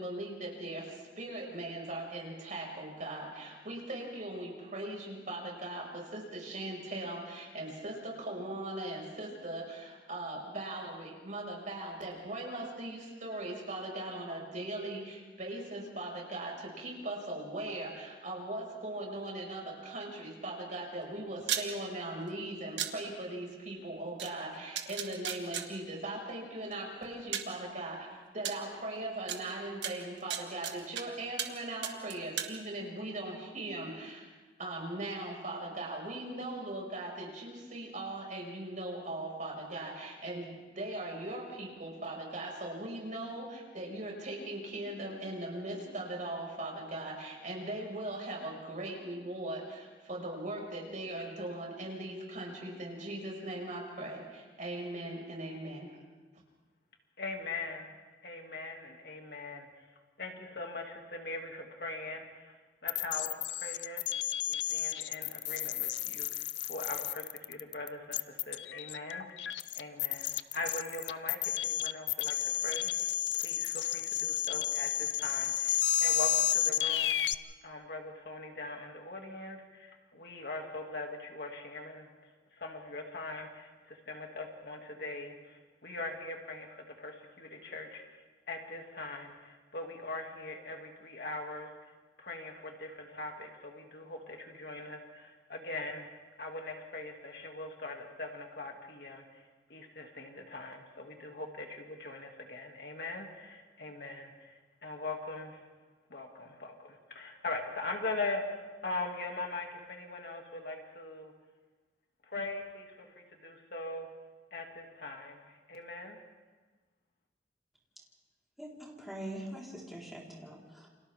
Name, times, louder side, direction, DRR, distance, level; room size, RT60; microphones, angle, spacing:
voice 1, 0.0-34.3 34.6-56.0, right 1 dB, 45° right, -1 dB, 5.6 m, -39 dB
sound 1, 21.4-21.6 22.8-22.9 24.2-24.3 24.8-25.6 26.7-26.8 27.3-27.5 28.4-28.5 29.3-29.4 29.8-31.0 31.4-31.6 31.8-32.5, right 9 dB, 85° right, 1.5 m, -34 dB
voice 2, 57.2-57.9 58.2-59.7 60.2-64.0 64.5-77.2 77.6-82.1 82.5-96.1 96.4-105.7 106.1-108.4 108.8-111.3 112.2-114.1 114.5-116.2, left 2 dB, 65° left, 2 dB, 2.4 m, -41 dB
sound 2, 62.9-77.3, left 12 dB, 85° left, 0.6 m, -32 dB
voice 3, 118.6-120.9, right 1 dB, ahead, -5 dB, 4.3 m, -43 dB
29.5 x 26.5 x 3.6 m, 1.3 s
head